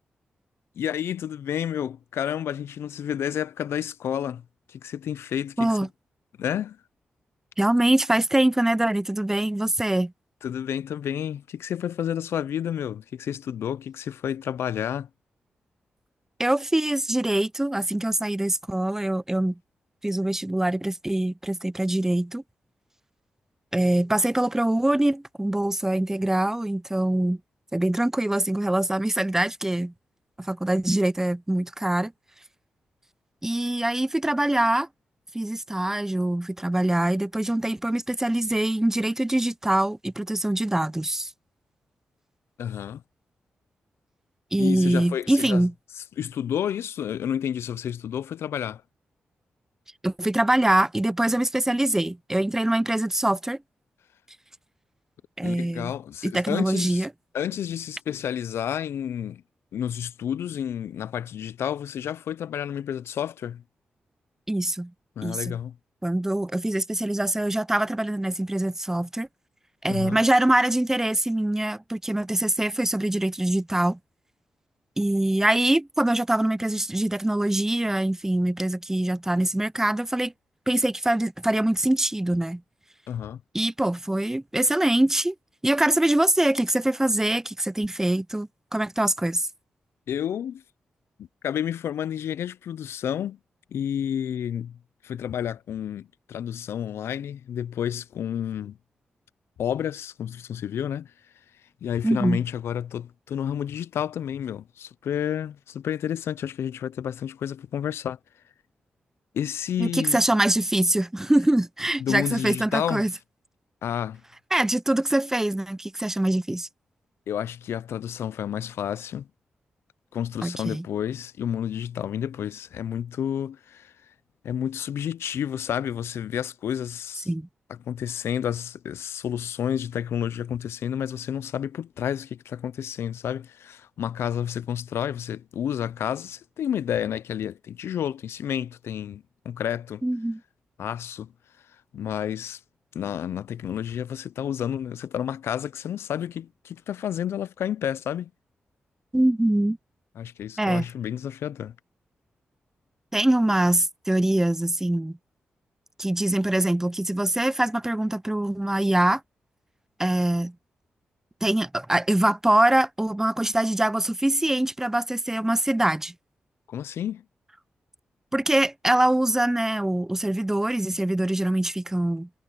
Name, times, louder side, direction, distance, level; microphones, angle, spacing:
voice 1, 0.8-5.8 6.4-6.8 10.4-15.1 42.6-43.0 44.6-45.6 46.2-48.8 55.4-57.1 57.3-59.4 59.7-63.6 65.2-65.8 69.9-70.2 83.1-83.4 90.1-90.6 91.2-93.4 93.7-94.8 95.0-98.8 99.6-101.1 101.8-108.2 109.3-110.2 112.0-113.0 113.8-114.2 117.3-119.3 120.1-123.9 124.4-127.3 127.9-140.0 140.8-141.3 141.9-142.6 142.9-148.3 150.2-151.7 166.7-167.2, left 9 dB, 80° left, 0.5 m, -30 dB
voice 2, 5.6-5.9 7.6-10.1 16.4-19.6 20.0-22.4 23.7-27.4 27.7-29.9 30.4-32.1 33.4-34.9 35.3-41.3 44.5-45.7 50.0-53.6 55.4-55.9 56.2-57.1 64.5-64.9 65.2-65.6 66.0-69.3 69.8-74.0 75.0-80.3 80.7-82.6 83.5-85.3 85.6-89.5 102.0-102.4 109.8-113.1 114.5-116.7 120.4-120.9 127.3-127.5 140.0-140.4 149.1-149.8 150.6-150.9 153.1-155.2 156.0-159.2 160.0-160.5 161.4-166.1 168.3-172.3, right 1 dB, 10° right, 0.4 m, -24 dB
supercardioid pair, 50°, 4 cm